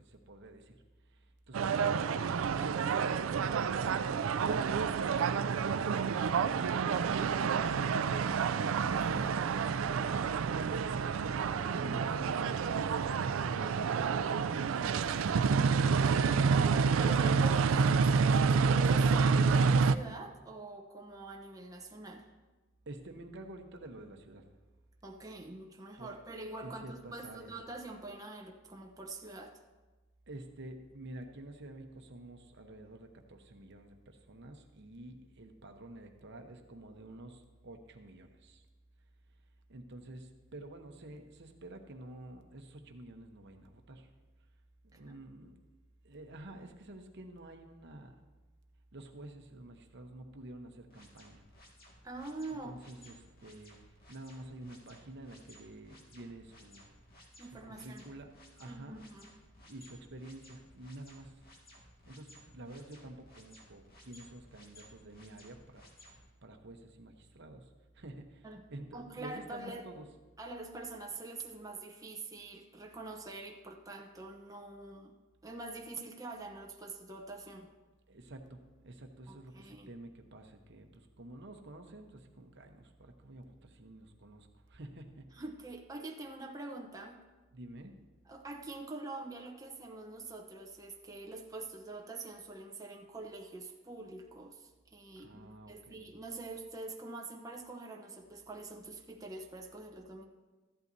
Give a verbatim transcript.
se podría decir. Entonces, ¿o como a nivel nacional? Este, me encargo ahorita de lo de la ciudad. Ok, mucho mejor, sí, pero igual, ¿cuántos puestos de votación pueden haber como por ciudad? Este, mira, aquí en la Ciudad de México somos alrededor de catorce millones de personas y el padrón electoral es como de unos ocho millones. Entonces, pero bueno, se, se espera que no, esos ocho millones no vayan a votar. Claro. Um, eh, ajá, es que sabes que no hay una, los jueces y los magistrados no pudieron hacer campaña. Ah. Entonces, este, nada más hay una página en la que viene su información, ajá, uh-huh, y su experiencia y nada más. Entonces, la verdad yo tampoco conozco quiénes son los candidatos de mi área para, para jueces y magistrados. Entonces, claro, tal todos. A las personas se les es más difícil reconocer y por tanto no es más difícil que vayan a los puestos de votación. Exacto, exacto, eso okay. Es lo que se teme que pase, que pues como no nos conocen, pues así como caemos, ¿para qué voy a votar si no los conozco? Ok, oye, tengo una pregunta. Dime. Aquí en Colombia lo que hacemos nosotros es que los puestos de votación suelen ser en colegios públicos. Eh, ah, okay. Sí, no sé, ustedes cómo hacen para escoger, no sé, pues cuáles son tus criterios para escoger los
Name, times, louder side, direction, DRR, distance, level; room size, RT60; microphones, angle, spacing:
voice 1, 0.0-3.2 3.5-5.3 9.1-9.4 11.4-14.4 18.4-18.8 22.9-24.5 26.0-26.1 26.6-27.5 30.3-38.7 39.7-44.1 44.8-45.6 46.0-48.2 48.9-51.4 52.6-56.9 57.7-59.0 59.6-61.4 62.1-65.9 66.4-70.0 78.1-85.4 87.5-88.0 95.2-96.0, right 1 dB, 60° right, 5 dB, 1.0 m, -49 dB
sound 1, 1.5-20.0, right 5 dB, 80° right, 0.4 m, -28 dB
voice 2, 8.8-9.3 14.8-15.8 16.1-18.6 18.9-22.3 25.0-29.6 44.9-45.1 52.0-53.1 57.4-58.0 58.6-59.3 68.4-68.6 68.9-69.8 70.4-75.1 75.4-77.7 79.3-79.9 85.3-87.2 88.3-100.2, right 2 dB, 20° right, 1 dB, 0.8 m, -45 dB
sound 2, 50.9-66.2, left 1 dB, 50° left, 1.9 m, -59 dB
14.5 x 11.5 x 2.7 m, 1.2 s
head